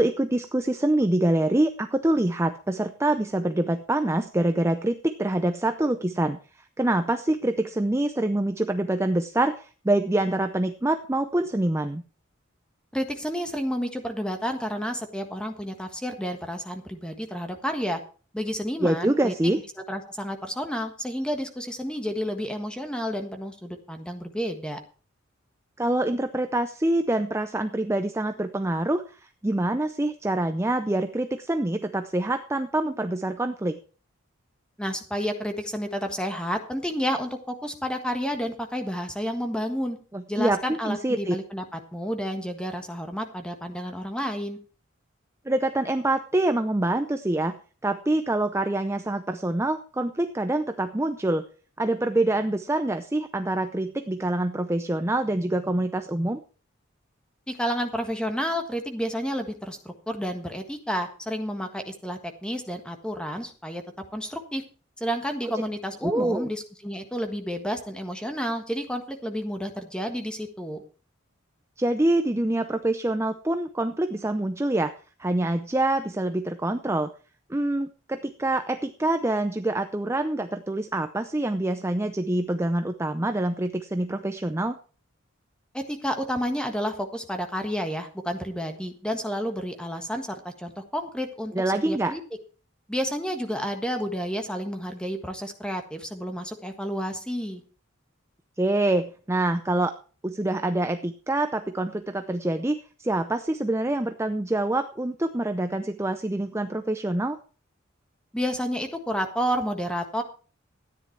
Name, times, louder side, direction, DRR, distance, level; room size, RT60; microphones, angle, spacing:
voice 1, 0.0-6.4 6.8-12.0 18.8-19.6 25.8-33.8 40.1-41.4 45.5-47.5 47.8-51.4 51.8-56.4 66.0-66.5 71.8-74.9 75.2-77.1 77.5-84.8 91.5-92.1 98.6-99.9 100.2-107.4, right 1 dB, 15° right, 8 dB, 0.5 m, -25 dB
voice 2, 12.9-18.0 18.3-19.3 19.9-24.8 34.8-40.0 40.3-44.6 57.5-63.8 64.1-64.6 65.0-70.8 85.7-91.5 91.9-92.2 92.9-97.6 108.3-110.2, equal, 5° left, 6 dB, 1.5 m, -30 dB
13.5 x 9.8 x 4.6 m, 0.37 s
head